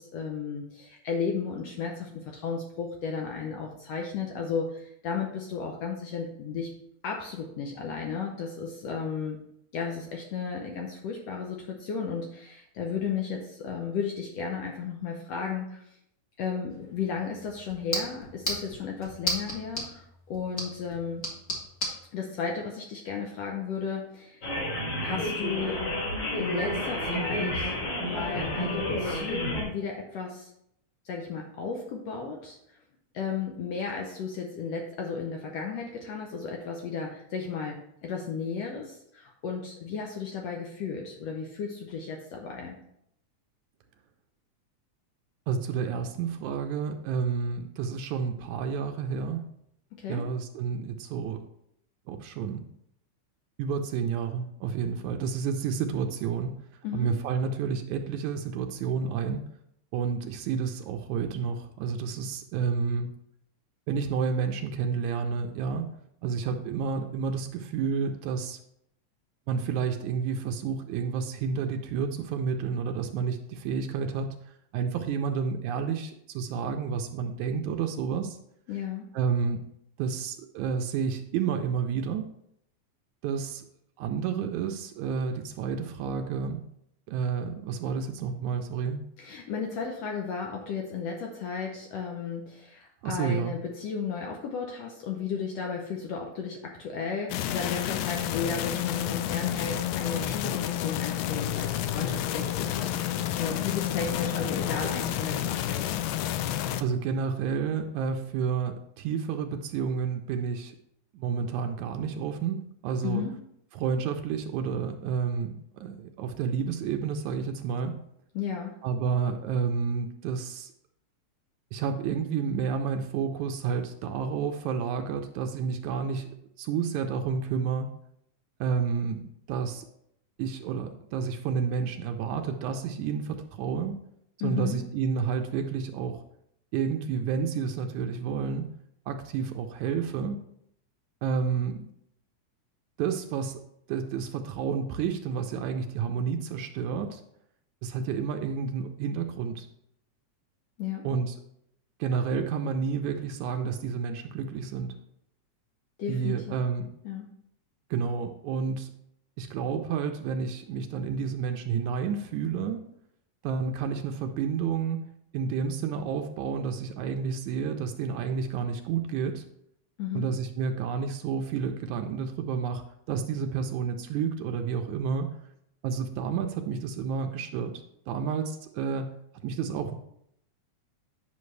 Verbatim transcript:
ähm, erleben und 'n schmerzhaften Vertrauensbruch, der dann einen auch zeichnet. Also, damit bist du auch ganz sicher nicht absolut nicht alleine. Das ist, ähm ja, das ist echt 'ne 'ne ganz furchtbare Situation und da würde mich jetzt ähm, würde ich dich gerne einfach noch mal fragen, ähm, wie lang ist das schon her? Ist das jetzt schon etwas länger her? Und, ähm, das Zweite, was ich dich gerne fragen würde: Hast du in letzter Zeit mal eine Beziehung wieder etwas, sage ich mal, aufgebaut, ähm, mehr als du es jetzt in letz also, in der Vergangenheit getan hast, also, etwas wieder, sage ich mal, etwas Näheres? Und wie hast du dich dabei gefühlt oder wie fühlst du dich jetzt dabei? Also, zu der ersten Frage, ähm, das ist schon 'n paar Jahre her. Ja, Okay. das sind jetzt so, glaube schon über zehn Jahre auf jeden Fall. Das ist jetzt die Situation. Aber mir Mhm. fallen natürlich etliche Situationen ein und ich sehe das auch heute noch. Also, das ist, ähm wenn ich neue Menschen kennenlerne, ja also, ich habe immer immer das Gefühl, dass man vielleicht irgendwie versucht, irgendwas hinter die Tür zu vermitteln oder dass man nicht die Fähigkeit hat, einfach jemandem ehrlich zu sagen, was man denkt oder so was. Ja. Ähm, das, äh, sehe ich immer, immer wieder. Das andere ist, äh, die zweite Frage, äh was war das jetzt noch mal? Sorry. Meine zweite Frage war, ob du jetzt in letzter Zeit, ähm, Ach so, eine ja. Beziehung neu aufgebaut hast und wie du dich dabei fühlst oder ob du dich aktuell oder in letzter Zeit wieder mit jemandem entfernt eine eine tiefere Beziehung eingehen möchtest, freundschaftlich oder beziehungstechnisch, also, egal eigentlich in welchem Aspekt. Also, generell, äh, für tiefere Beziehungen bin ich momentan gar nicht offen. Also, Mhm. freundschaftlich oder, ähm, äh, auf der Liebesebene, sage ich jetzt mal. Ja. Aber, ähm, das ich habe irgendwie mehr meinen Fokus halt darauf verlagert, dass ich mich gar nicht zu sehr darum kümmere, ähm, dass ich oder dass ich von den Menschen erwarte, dass ich ihnen vertraue, sondern dass ich Mhm. ihnen halt wirklich auch irgendwie, wenn sie es natürlich wollen, aktiv auch helfe. Ähm das, was d das Vertrauen bricht und was ja eigentlich die Harmonie zerstört, das hat ja immer irgend 'n Hintergrund. Ja. Und generell kann man nie wirklich sagen, dass diese Menschen glücklich sind. Die, Definitiv, ähm ja. genau. Und ich glaube halt, wenn ich mich dann in diese Menschen hineinfühle, dann kann ich 'ne Verbindung in dem Sinne aufbauen, dass ich eigentlich sehe, dass denen eigentlich gar nicht gut geht und dass Mhm. ich mir gar nicht so viele Gedanken da drüber mache, dass diese Person jetzt lügt oder wie auch immer. Also, damals hat mich das immer gestört. Damals, äh, hat mich das auch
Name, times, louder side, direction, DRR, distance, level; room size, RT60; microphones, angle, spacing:
voice 1, 0.0-6.7 7.0-9.4 9.7-16.0 16.4-21.2 22.1-24.5 25.0-25.9 26.4-27.7 28.0-30.5 31.1-32.8 33.1-42.8 49.9-50.3 56.8-57.1 78.7-79.1 89.2-106.0 113.0-113.3 118.4-118.8 134.4-134.8 150.8-151.1 156.0-156.6 157.0-157.3 170.0-170.3, left 6 dB, 70° left, 1 dB, 1.8 m, -34 dB
sound 1, 16.7-22.0, left 1 dB, 30° left, 1.7 m, -36 dB
sound 2, 24.4-29.6, left 1 dB, 50° left, 4.1 m, -30 dB
voice 2, 45.5-49.4 50.1-51.5 52.1-52.6 53.6-56.6 56.9-59.4 59.9-63.1 63.9-65.9 66.2-68.6 69.5-74.4 74.7-78.4 79.1-79.6 80.0-82.3 83.2-83.7 84.0-86.6 87.1-89.0 93.0-93.6 106.8-110.8 111.1-113.2 113.7-118.0 118.8-120.7 121.7-127.9 128.6-129.9 130.4-134.0 134.4-136.2 136.7-138.7 139.1-140.4 141.2-141.9 143.0-143.6 143.9-147.2 147.8-149.7 151.0-151.4 152.0-154.9 156.1-156.9 157.9-158.9 159.4-162.8 163.4-165.0 165.3-169.4 170.1-175.3 175.8-177.7 178.1-179.2 179.4-180.0, right 6 dB, 80° right, 5 dB, 2.0 m, -30 dB
sound 3, 97.3-106.8, left 11 dB, 85° left, 1.4 m, -30 dB
9.5 x 5.8 x 3.2 m, 0.74 s
omnidirectional pair, 3.4 m